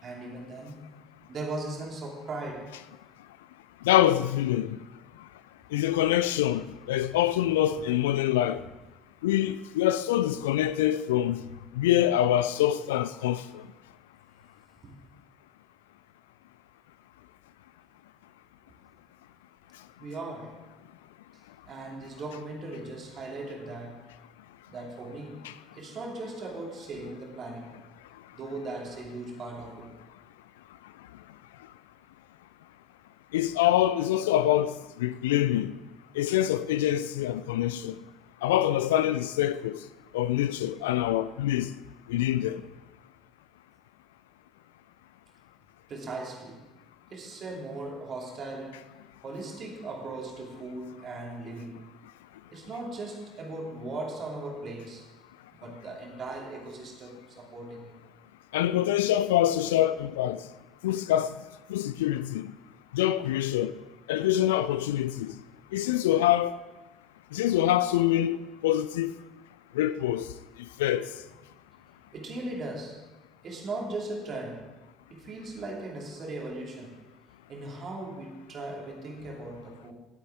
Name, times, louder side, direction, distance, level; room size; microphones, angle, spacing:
voice 1, 0.0-0.8 1.3-2.7 12.1-12.2 14.8-14.9 20.0-20.6 21.3-24.1 24.7-27.7 28.3-29.9 45.9-46.6 47.1-48.9 49.2-51.8 52.5-55.0 55.5-57.9 72.1-73.0 73.4-74.7 75.1-77.0 77.5-79.9, right 2 dB, 45° right, 2.9 m, -38 dB
voice 2, 3.8-4.8 5.7-8.6 9.2-11.4 11.8-13.4 33.3-34.7 35.0-35.7 36.2-37.9 38.4-39.8 40.1-41.7 42.1-42.6 58.5-60.4 60.8-61.3 61.7-62.5 62.9-63.7 64.1-65.3 65.7-66.6 67.3-68.4 68.6-69.1 69.8-70.2 70.8-71.0, left 12 dB, 70° left, 0.4 m, -25 dB
17.0 x 8.2 x 3.6 m
figure-of-eight pair, 55°, 0 cm